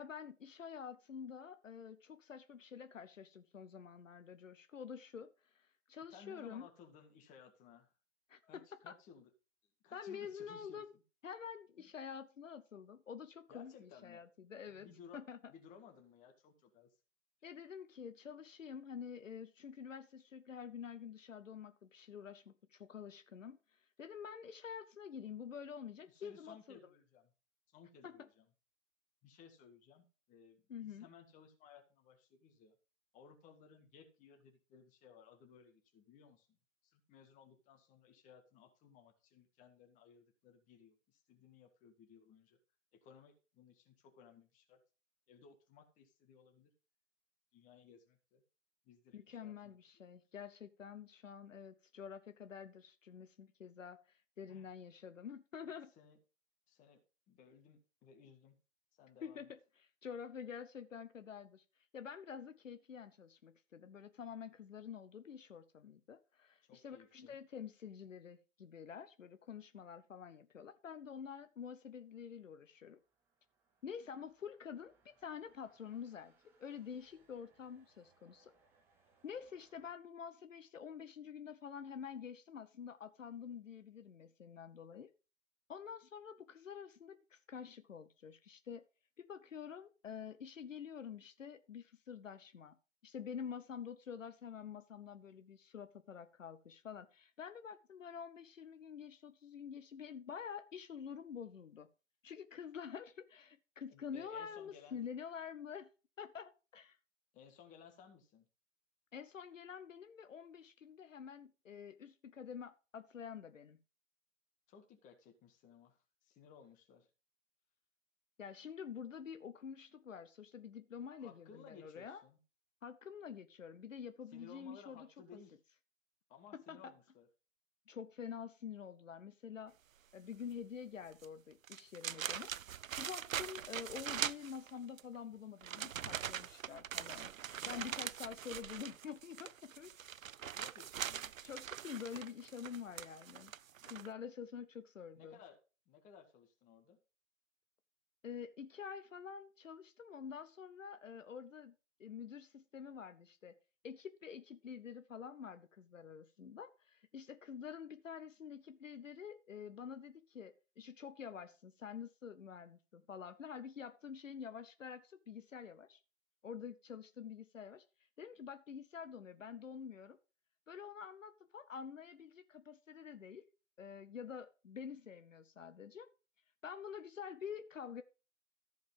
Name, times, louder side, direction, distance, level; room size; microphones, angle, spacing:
voice 1, 0.0-6.7 8.3-9.0 9.9-10.9 11.2-14.9 15.1-15.4 17.4-23.6 24.0-26.8 28.0-28.3 30.7-31.1 49.1-55.9 59.2-59.6 60.0-61.6 61.9-73.0 73.8-76.3 76.6-78.5 79.2-85.1 85.7-88.8 89.2-92.8 93.0-101.9 102.2-105.9 106.2-107.0 109.1-113.8 118.4-122.2 122.8-125.1 126.5-126.9 127.9-129.7 130.1-132.5 133.0-139.9 141.4-143.5 143.8-145.4 148.2-151.7 152.0-153.5 153.8-166.0 166.4-167.8 168.2-170.2 170.7-173.4 173.8-176.1 176.6-178.0, left 7 dB, 70° left, 1.0 m, -48 dB
voice 2, 6.1-7.9 8.5-9.3 9.8-11.0 11.8-11.9 13.5-14.2 14.7-15.2 15.5-16.9 26.1-27.3 27.7-28.5 29.2-32.8 33.1-36.6 36.8-42.6 43.0-44.8 45.3-46.7 47.5-48.4 48.9-49.8 54.5-54.7 55.6-56.2 56.7-57.0 57.3-58.6 59.0-59.5 66.6-67.4 103.9-105.0 107.3-108.5 114.7-117.1 121.2-122.4 124.3-125.6 126.3-127.3 137.6-138.0 140.3-141.3 145.1-145.6 145.9-147.0, left 7 dB, 20° left, 1.9 m, -60 dB
sound 1, 72.0-79.9, right 4 dB, 5° right, 0.5 m, -74 dB
sound 2, 131.1-131.3 131.6-135.0 135.6-144.1, right 9 dB, 80° right, 0.6 m, -42 dB
14.0 x 5.1 x 5.4 m
figure-of-eight pair, 130°, 39 cm